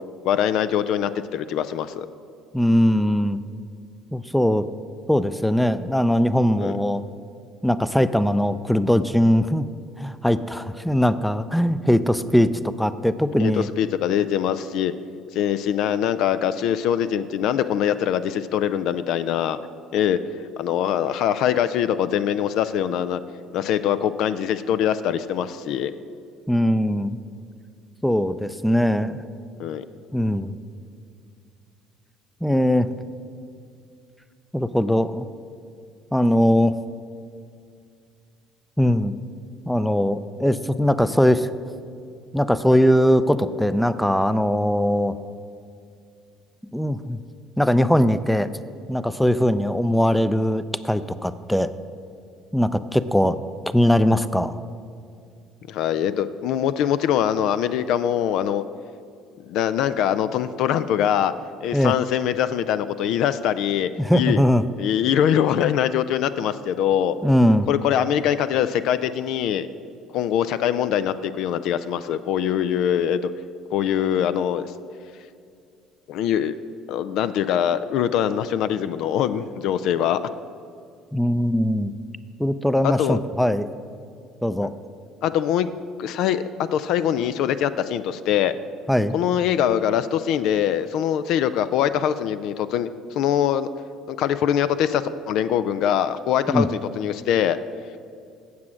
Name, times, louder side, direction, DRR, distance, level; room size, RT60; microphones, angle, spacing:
voice 1, 0.2-2.1 6.6-6.7 13.4-14.9 15.3-19.6 19.9-20.2 20.6-23.2 23.5-25.9 29.6-29.8 55.7-58.6 59.5-61.3 61.6-64.4 64.8-67.2 67.7-69.7 70.1-73.3 73.7-74.7 76.1-76.5 76.9-80.2 82.8-83.2 84.6-84.7 85.2-85.7 86.0-88.6 89.1-92.9 93.2-93.7 94.1-97.6, left 9 dB, 65° left, 13 dB, 0.3 m, -23 dB
voice 2, 2.5-3.4 4.1-4.6 5.1-7.0 7.6-9.7 10.0-12.5 12.8-13.7 26.5-27.2 28.0-29.2 30.1-30.6 32.4-32.9 34.5-35.3 36.1-36.7 38.8-39.1 39.7-41.5 42.3-45.2 46.7-47.2 47.6-48.5 48.9-51.7 52.5-53.4 53.7-54.6 61.7-62.0 64.0-64.6 67.2-67.7 81.1-81.9 82.4-83.7 84.4-84.7 88.9-89.2 96.5-96.7, equal, 5° left, 13 dB, 0.4 m, -20 dB
8.2 x 7.6 x 6.2 m, 2.3 s
hypercardioid pair, 60°, 0 cm